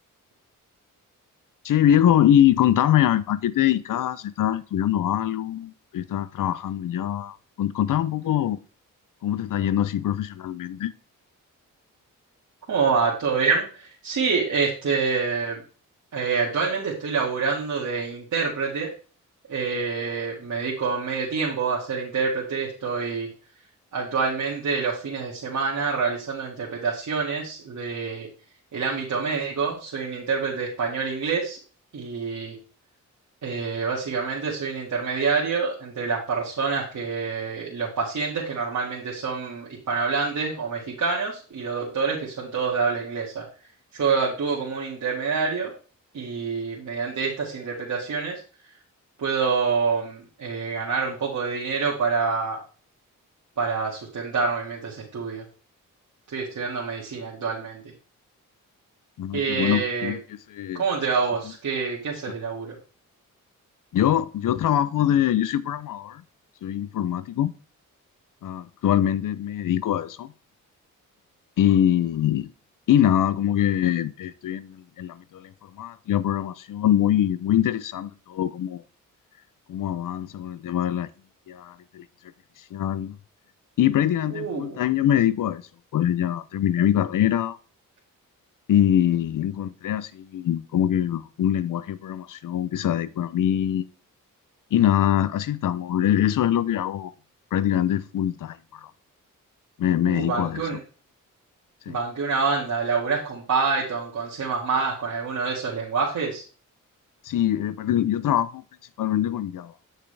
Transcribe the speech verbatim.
Sí, viejo, y contame, ¿a, a qué te dedicas? ¿Estás estudiando algo? ¿Estás trabajando ya? Con- Contame un poco cómo te está yendo así profesionalmente. ¿Cómo va? ¿Todo bien? Sí, este, eh, actualmente estoy laburando de intérprete. Eh, me dedico medio tiempo a ser intérprete. Estoy actualmente los fines de semana realizando interpretaciones de el ámbito médico. Soy un intérprete de español-inglés y eh, básicamente soy un intermediario entre las personas que, los pacientes que normalmente son hispanohablantes o mexicanos y los doctores que son todos de habla inglesa. Yo actúo como un intermediario y mediante estas interpretaciones puedo eh, ganar un poco de dinero para, para sustentarme mientras estudio. Estoy estudiando medicina actualmente. Ah, qué bueno que, Eh, que se, ¿Cómo te va a vos? ¿Qué, qué haces de laburo? Yo, yo trabajo de, yo soy programador, soy informático, ah, actualmente me dedico a eso y, y nada, como que estoy en el, en el ámbito de la informática, programación, muy, muy interesante todo, cómo, cómo avanza con el tema de la I A, la inteligencia artificial y prácticamente full Uh, time yo me dedico a eso, pues ya terminé mi carrera y encontré así como que un lenguaje de programación que se adecua a mí. Y nada, así estamos. E- Eso es lo que hago prácticamente full time, bro. Me, me uh, dedico a banqué, un, eso. Sí. banqué una banda. ¿Laburás con Python, con C++, con alguno de esos lenguajes? Sí, eh, parte- yo trabajo principalmente con Java.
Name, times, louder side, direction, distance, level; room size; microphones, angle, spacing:
voice 1, 1.6-8.6 9.2-10.9 59.2-60.2 60.5-60.8 63.9-66.2 66.6-67.5 68.4-70.3 71.6-72.5 72.9-78.8 79.7-81.1 81.5-82.1 82.7-83.2 83.8-85.6 85.9-87.6 88.7-93.8 94.7-97.1 97.5-98.9 99.8-100.6 101.9-102.0 107.2-108.6 109.0-109.7, left 11 dB, 70° left, 0.6 m, -23 dB
voice 2, 12.7-15.6 16.1-18.9 19.5-23.3 23.9-28.3 28.7-31.6 31.9-32.5 33.4-43.4 43.9-45.7 46.1-48.4 49.2-52.6 53.6-55.4 56.3-57.8 59.3-60.2 60.7-62.8 84.3-84.8 100.0-100.8 101.9-106.4, right 5 dB, 60° right, 2.1 m, -27 dB
8.4 x 6.6 x 3.4 m
cardioid pair, 70°, 33 cm